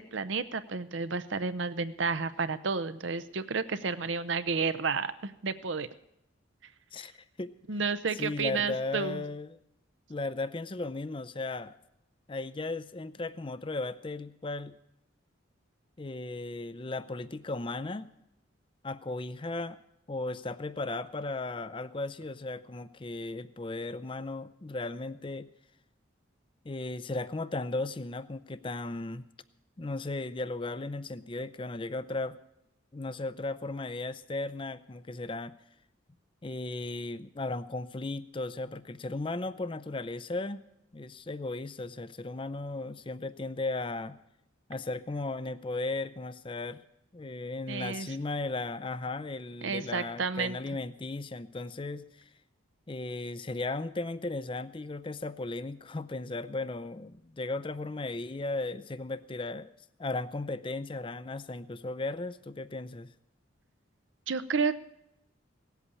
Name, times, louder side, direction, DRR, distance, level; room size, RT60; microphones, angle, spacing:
voice 1, 0.0-5.9 7.7-9.2 47.7-48.1 49.6-50.6 64.3-64.8, right 4 dB, 70° right, 13 dB, 0.7 m, -31 dB
voice 2, 6.9-7.5 8.2-9.6 10.1-11.8 12.3-14.7 16.0-18.1 18.8-19.8 20.1-25.5 26.6-29.3 29.8-32.4 32.9-35.5 36.4-40.7 40.9-44.2 44.7-46.8 47.1-52.3 52.9-59.7 60.0-63.1, left 2 dB, 25° left, 14 dB, 0.5 m, -36 dB
17.5 x 8.2 x 8.4 m, 0.82 s
head